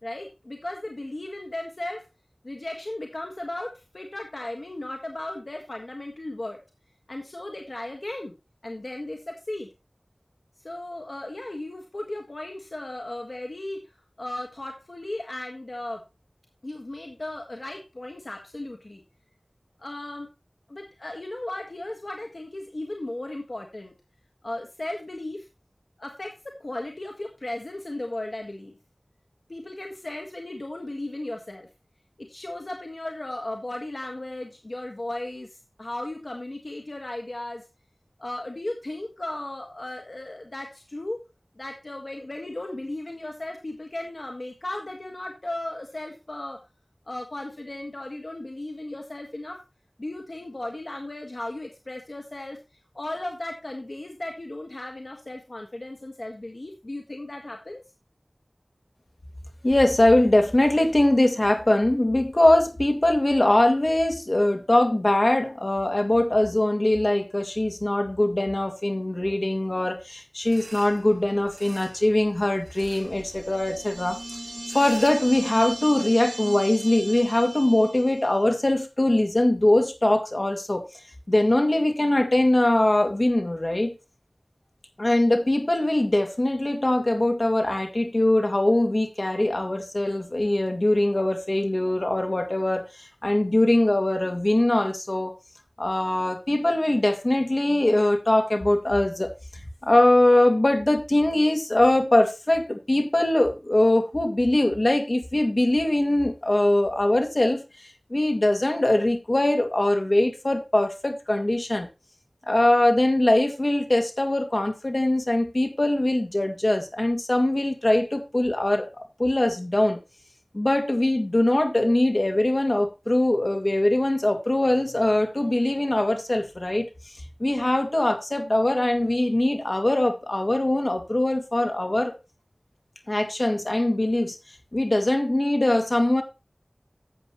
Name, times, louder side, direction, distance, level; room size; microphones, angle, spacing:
voice 1, 0.0-2.0 2.4-6.6 7.1-8.3 8.6-9.7 10.6-16.0 16.6-19.0 19.8-20.3 20.7-23.9 24.4-25.5 26.0-28.8 29.5-31.7 32.2-37.7 38.2-41.2 41.5-46.6 47.0-49.6 50.0-52.6 52.9-57.8, left 1 dB, 75° left, 1.5 m, -36 dB
voice 2, 59.6-74.2 74.7-80.8 81.3-84.0 85.0-95.3 95.8-99.3 99.8-111.9 112.5-120.0 120.5-126.9 127.4-132.1 133.1-134.4 134.7-136.2, left 1 dB, 55° left, 2.1 m, -22 dB
sound 1, 70.4-75.8, right 1 dB, 75° right, 4.4 m, -46 dB
sound 2, 73.0-78.4, right 1 dB, 35° right, 2.1 m, -37 dB
12.0 x 8.1 x 3.0 m
wide cardioid pair, 45°, 0 cm